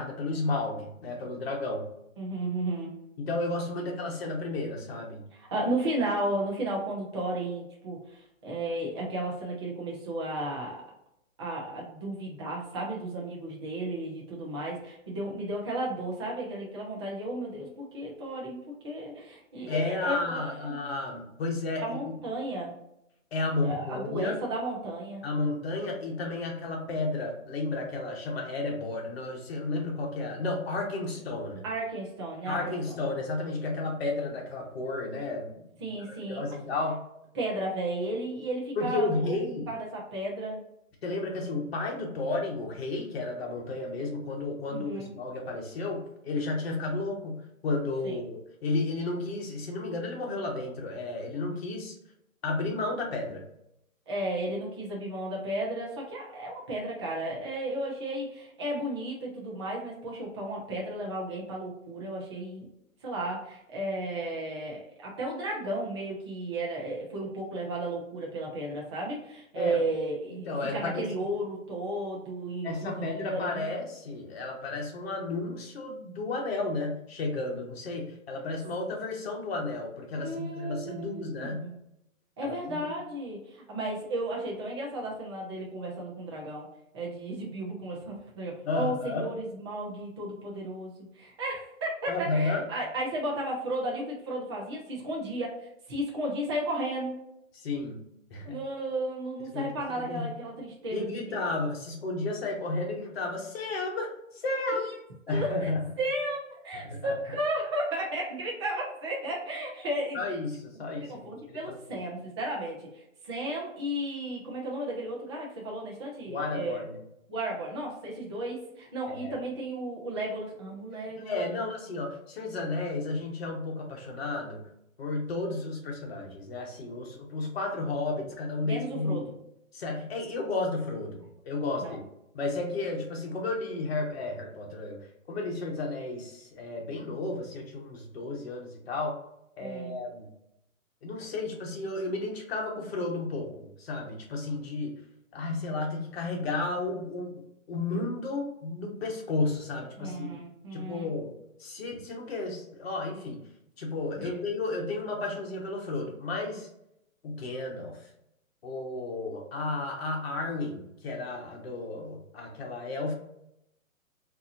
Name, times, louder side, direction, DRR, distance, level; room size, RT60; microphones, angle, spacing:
voice 1, 0.0-1.9 3.2-5.2 19.7-22.2 23.3-24.4 25.2-31.6 32.5-37.0 38.8-39.7 41.0-51.9 52.4-53.4 69.5-69.8 70.3-71.3 72.6-81.7 82.4-82.9 88.6-89.3 92.1-92.6 97.5-98.0 98.3-98.6 99.5-100.2 100.9-104.9 105.3-105.8 106.7-107.2 110.1-112.0 116.3-117.0 119.1-119.4 121.2-124.6 125.0-129.3 129.7-132.0 132.3-135.0 135.3-139.2 139.6-140.3 141.0-144.9 145.3-147.4 147.7-150.3 150.7-151.3 151.6-153.4 153.8-156.7 157.2-158.0 158.6-163.1, left 3 dB, 45° left, 0 dB, 1.1 m, -33 dB
voice 2, 2.2-2.9 5.3-10.8 11.4-20.8 21.8-22.8 23.6-25.2 31.6-33.0 35.8-36.5 37.3-39.3 39.7-40.6 44.7-45.1 48.0-48.2 54.1-62.7 63.0-73.7 80.1-81.7 82.4-86.7 86.9-97.1 98.4-101.4 104.7-104.9 105.3-105.7 106.0-110.2 111.0-116.8 117.3-121.7 128.6-129.3 131.8-131.9 139.6-139.9 150.0-151.1 154.2-154.3, right 1 dB, 20° right, -3 dB, 0.6 m, -34 dB
3.8 x 2.8 x 2.6 m, 0.79 s
hypercardioid pair, 145°, 42 cm